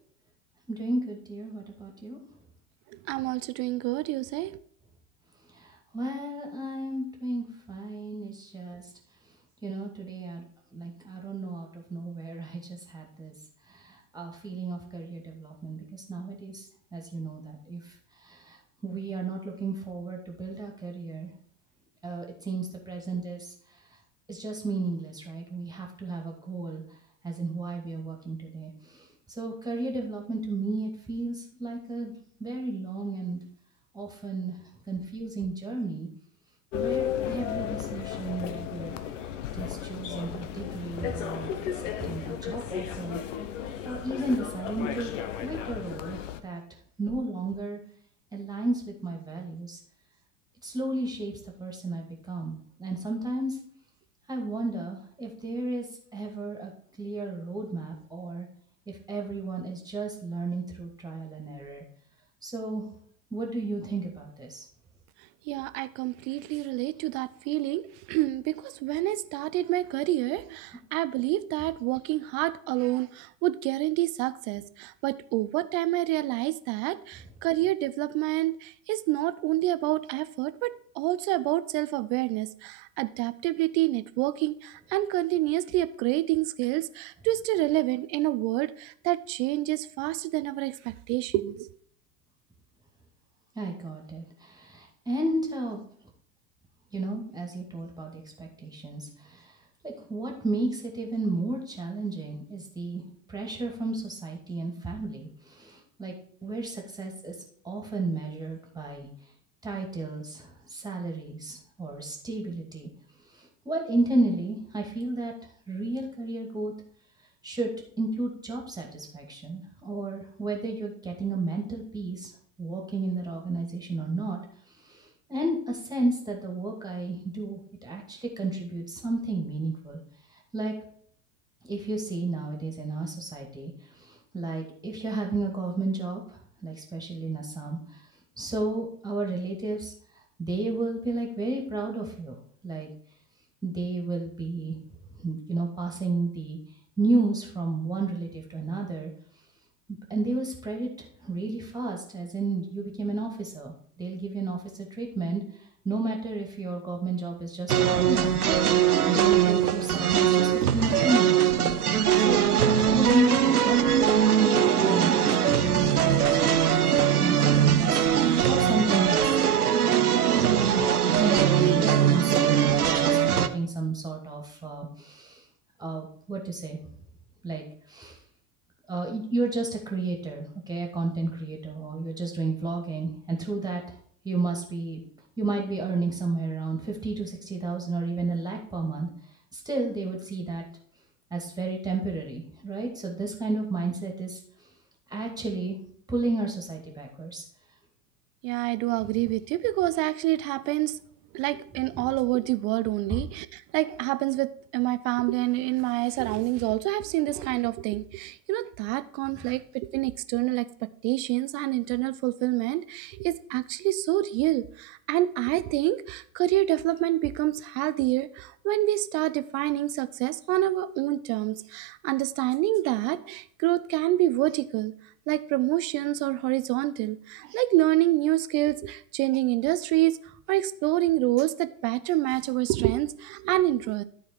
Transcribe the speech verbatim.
I'm doing good, dear. What about you? I'm also doing good, you say? Well, I'm doing fine. It's just, you know, today, I, like, I don't know, out of nowhere, I just had this uh, feeling of career development because nowadays, as you know, that if we are not looking forward to build our career, uh, it seems the present is it's just meaningless, right? We have to have a goal, as in why we are working today. So, career development to me, it feels like a very long and often confusing journey where every decision, whether it is choosing a degree or accepting a job offer or even deciding to quit a role that no longer aligns with my values, it slowly shapes the person I become. And sometimes I wonder if there is ever a clear roadmap or if everyone is just learning through trial and error. So, what do you think about this? Yeah, I completely relate to that feeling because when I started my career, I believed that working hard alone would guarantee success. But over time, I realized that career development is not only about effort but also about self awareness, adaptability, networking, and continuously upgrading skills to stay relevant in a world that changes faster than our expectations. I got it. And, uh, you know, as you told about the expectations, like what makes it even more challenging is the pressure from society and family, like where success is often measured by titles, salaries, or stability. While internally, I feel that real career growth should include job satisfaction, or whether you're getting a mental peace working in that organization or not, and a sense that the work I do, it actually contributes something meaningful. Like if you see nowadays in our society, like if you're having a government job, like especially in Assam, so our relatives, they will be like very proud of you. Like they will be, you know, passing the news from one relative to another, and they will spread it really fast, as in you became an officer. They'll give you an officer treatment, no matter if your government job is just for two months, and no matter if your salary is just for two or three months. So it would make you very proud and it would make you feel very satisfied and recognized for something that you know your parents were just getting some sort of uh, uh, what to say, like uh, you're just a creator, okay, a content creator, or you're just doing vlogging, and through that you must be you might be earning somewhere around fifty to sixty thousand or even a lakh per month. Still, they would see that as very temporary, right? So this kind of mindset is actually pulling our society backwards. Yeah, I do agree with you because actually it happens like in all over the world only. Like happens with my family and in my surroundings also. I've seen this kind of thing. You know that conflict between external expectations and internal fulfillment is actually so real. And I think career development becomes healthier when we start defining success on our own terms, understanding that growth can be vertical, like promotions, or horizontal, like learning new skills, changing industries, or exploring roles that better match our strengths and interests.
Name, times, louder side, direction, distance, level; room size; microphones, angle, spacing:
voice 1, 0.7-2.2 5.5-8.8 9.6-10.4 10.7-13.3 13.7-16.7 16.9-17.8 18.2-18.6 18.8-21.3 22.0-23.5 24.3-26.8 27.2-29.0 29.4-32.1 32.4-33.4 33.9-34.6 34.9-36.1 36.7-39.0 39.5-41.5 42.0-43.2 43.8-45.1 45.4-46.6 47.0-47.8 48.3-49.8 50.6-51.3 51.6-53.6 54.3-55.9 56.1-56.7 57.0-58.5 58.9-61.8 62.4-62.9 63.3-64.6 93.6-95.8 96.9-99.5 99.8-103.0 103.3-106.1 106.4-107.3 107.6-109.1 109.6-112.9 113.4-115.3 115.7-116.7 117.4-117.7 118.0-122.3 122.6-124.4 124.9-125.0 125.3-130.0 130.5-130.7 131.7-133.7 134.0-136.2 136.6-137.8 138.4-139.9 140.4-142.4 142.6-142.9 143.6-144.8 145.2-146.6 147.0-149.1 150.1-150.9 151.2-155.4 155.8-158.4 159.0-161.7 162.2-163.8 164.4-166.6 167.2-169.4 169.8-170.0 170.7-175.4 175.8-176.8 177.4-178.2 178.9-183.8 184.2-185.0 185.4-189.1 189.5-190.6 191.3-194.4 195.1-195.8 196.1-197.4 199.1-199.2 202.0-202.1 203.1-203.2 209.3-209.5, right 3 dB, 10° right, 2.2 m, -32 dB
voice 2, 3.1-4.6 65.5-67.8 68.1-91.7 198.4-200.9 201.3-203.5 203.7-224.9 225.3-230.2 230.5-234.0, right 17 dB, 35° right, 0.5 m, -27 dB
tegel airport, 36.7-46.4, left 10 dB, 55° left, 0.9 m, -34 dB
sound 1, 157.7-173.5, right 9 dB, 85° right, 0.7 m, -21 dB
13.0 x 4.5 x 4.5 m
figure-of-eight pair, 85°, 44 cm